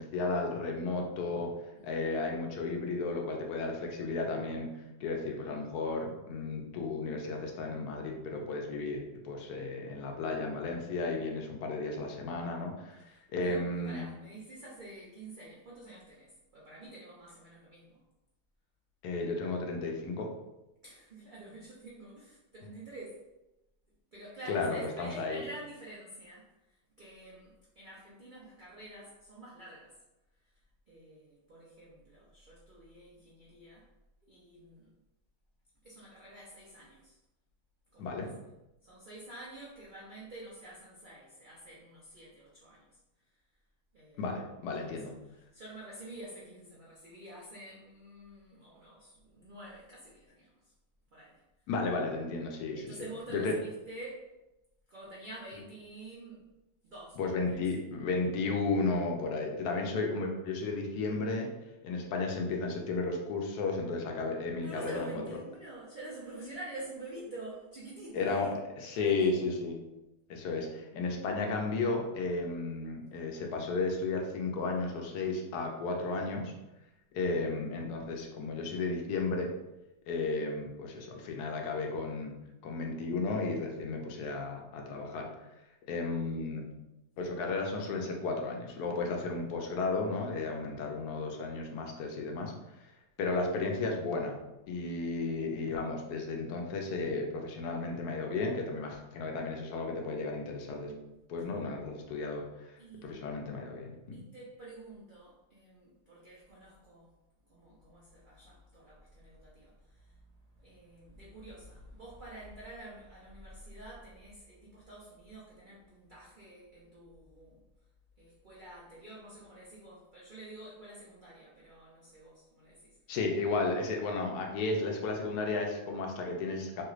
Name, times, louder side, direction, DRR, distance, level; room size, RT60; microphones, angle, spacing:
voice 1, 0.0-1.5 1.8-4.7 5.0-13.0 13.3-14.0 19.0-20.3 24.5-25.4 38.0-38.3 44.2-45.1 51.7-53.0 53.3-53.5 57.2-61.5 61.8-65.1 68.1-68.5 68.8-69.8 70.3-76.5 77.1-79.5 80.1-82.3 82.6-85.3 85.9-86.6 87.2-92.5 93.2-94.4 94.7-100.9 101.3-102.4 103.0-104.2 123.1-126.8, left 3 dB, 90° left, 1 dB, 1.2 m, -33 dB
voice 2, 1.7-2.1 13.0-18.0 20.8-23.3 24.1-26.5 27.0-30.0 30.9-33.9 34.2-34.9 35.8-37.1 37.9-38.3 38.8-42.8 43.9-44.4 44.7-50.5 51.1-51.4 52.7-54.3 54.9-56.5 56.8-57.7 64.5-68.6 68.9-69.6 100.7-101.1 102.8-103.3 104.1-107.1 107.5-110.2 110.6-117.6 118.2-123.0, right 2 dB, 75° right, -5 dB, 0.4 m, -48 dB
3.1 x 2.4 x 3.0 m, 0.96 s
omnidirectional pair, 1.7 m